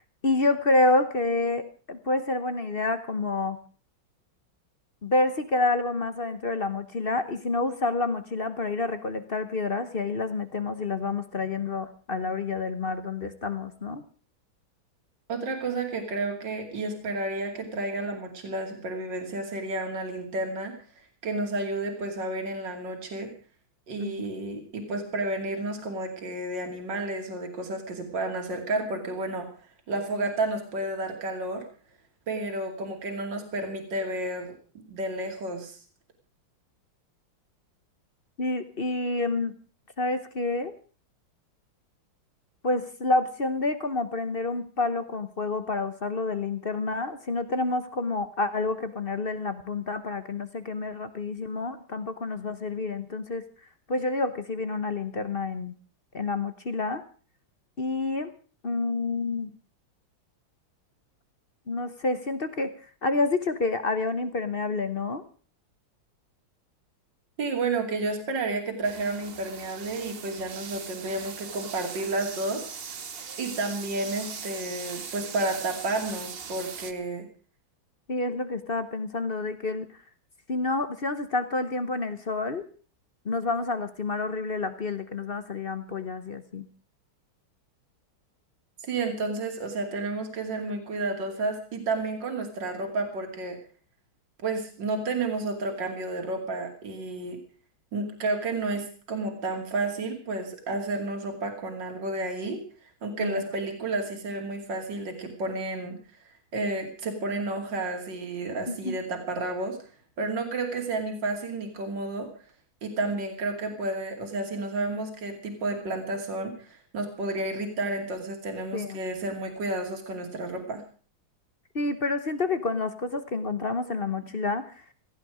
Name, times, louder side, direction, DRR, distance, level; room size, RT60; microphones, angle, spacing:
voice 1, 0.2-3.6 5.0-14.0 24.0-24.1 38.4-39.5 40.0-40.7 42.6-53.4 53.9-55.7 56.1-57.0 57.8-58.3 58.6-59.5 61.7-62.7 63.0-65.2 78.1-79.9 80.5-82.6 83.2-86.7 103.2-103.4 108.7-109.0 118.7-119.0 121.7-124.7, left 3 dB, 40° left, 11 dB, 0.9 m, -28 dB
voice 2, 15.3-20.8 21.2-23.3 23.9-29.5 29.9-31.7 32.3-34.5 34.9-35.8 67.4-72.7 73.4-77.3 88.9-93.6 94.4-97.4 97.9-102.6 103.0-106.0 106.5-109.8 110.2-112.3 112.8-120.8, right 2 dB, 60° right, 3 dB, 3.3 m, -31 dB
sound 1, 68.8-76.9, right 6 dB, 40° right, 0.8 m, -40 dB
17.5 x 15.0 x 4.9 m, 0.40 s
omnidirectional pair, 2.2 m